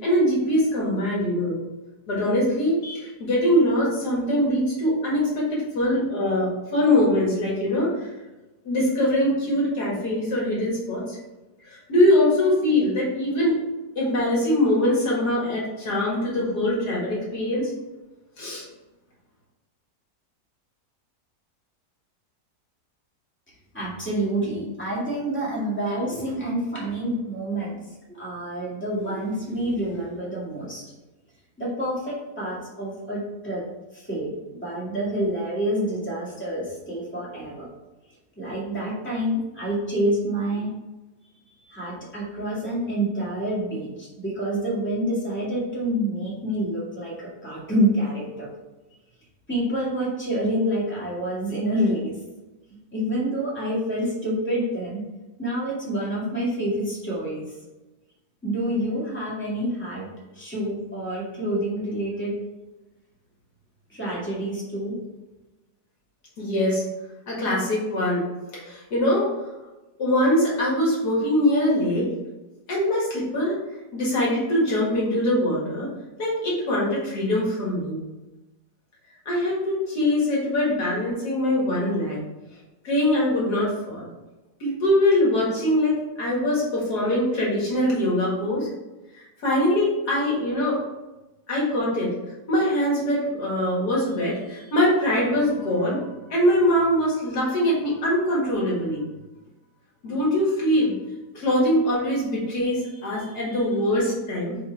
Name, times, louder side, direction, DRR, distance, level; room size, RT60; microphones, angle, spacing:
voice 1, 0.0-1.6 2.1-8.1 8.6-11.2 11.9-13.6 14.0-17.7 18.4-18.6 66.4-66.8 67.3-68.2 68.5-69.3 70.0-72.1 72.7-73.5 73.9-75.9 76.2-78.0 79.3-82.2 82.8-84.1 84.6-88.7 89.1-90.8 91.5-92.1 92.5-99.0 100.0-100.9 101.3-104.6, left 1 dB, 80° left, -5 dB, 2.4 m, -23 dB
voice 2, 23.7-27.8 28.1-30.8 31.6-33.6 33.9-37.7 38.4-40.7 41.7-48.5 49.5-52.2 52.9-55.0 55.4-57.5 58.4-60.1 60.3-62.3 63.9-65.0, right 1 dB, 5° left, -7 dB, 2.0 m, -27 dB
5.0 x 4.5 x 4.7 m, 1.1 s
omnidirectional pair, 1.7 m